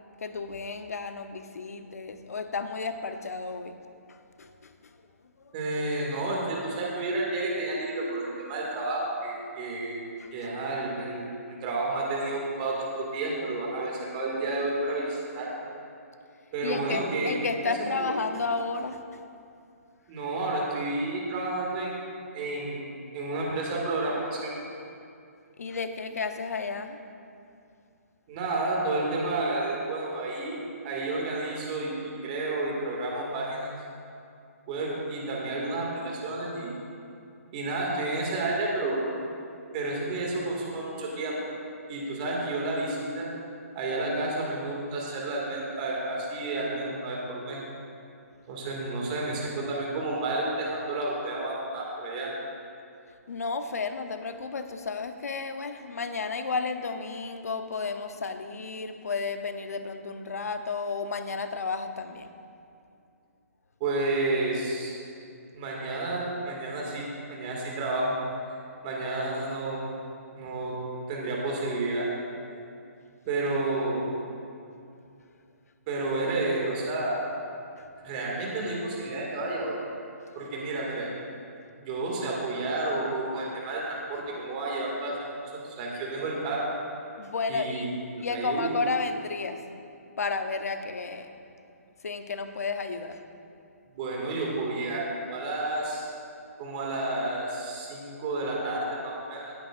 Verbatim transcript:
que tú vengas, nos visites, o estás muy despachado hoy. Eh, no, es que tú sabes que yo era el día que tenía libre por el tema del trabajo, que, que, que ya el, el trabajo me ha tenido ocupado todos los días, pero bueno, había sacado el día de hoy para visitar. Pero ¿Y en, bueno, qué, que, ¿en qué estás trabajando ahora? No, ahora estoy trabajando en, en, en una empresa de programación. ¿Y de qué, qué haces allá? Nada, todo el tema, bueno, ahí, ahí organizo y creo y programo páginas web y también algunas aplicaciones y, y nada, estoy en ese área, pero, pero es que eso consume mucho tiempo y tú sabes que yo la visita allá a la casa me gusta hacerla así al mes por mes, entonces no sé, me siento también como mal dejando la botella por allá. No, Fer, no te preocupes, tú sabes que bueno, mañana igual es domingo, podemos salir, puedes venir de pronto un rato o mañana trabajas también. Pues mañana, mañana sí, mañana sí trabajo, mañana no, no tendría posibilidad, pero, pero eres, o sea, realmente no hay posibilidad de que vaya, porque mira, mira, yo sé apoyar o con el tema del transporte, cómo va a llevar todas las cosas, tú sabes que yo tengo el carro. Bueno, y, y a Comacora vendrías para ver a qué, sí, en qué nos puedes ayudar. Bueno, yo podría a las, como a las cinco de la tarde,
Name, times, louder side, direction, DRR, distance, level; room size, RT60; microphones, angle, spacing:
voice 1, 0.2-3.8 4.1-5.0 5.4-5.5 10.2-10.3 16.6-19.2 25.6-27.0 53.3-62.3 77.8-77.9 87.2-87.9 88.2-89.6 90.2-91.3 92.0-93.2, left 4 dB, 75° left, 8 dB, 0.8 m, -32 dB
voice 2, 5.5-10.0 10.3-15.5 16.5-17.3 17.6-17.7 18.0-18.1 20.1-22.0 22.3-22.8 23.1-24.6 28.3-30.6 30.8-33.7 34.7-36.7 37.5-39.0 39.7-41.4 41.9-43.3 43.7-47.6 48.5-52.3 63.8-64.9 65.5-68.2 68.8-69.8 70.3-70.7 71.1-72.1 73.3-74.2 75.9-77.2 78.0-79.8 80.3-81.1 81.8-85.2 85.4-86.6 87.5-87.9 88.1-88.8 93.9-96.1 96.6-99.5, right 2 dB, 30° right, -3 dB, 2.3 m, -31 dB
17.5 x 8.7 x 2.6 m, 2.5 s
hypercardioid pair, 150°, 8 cm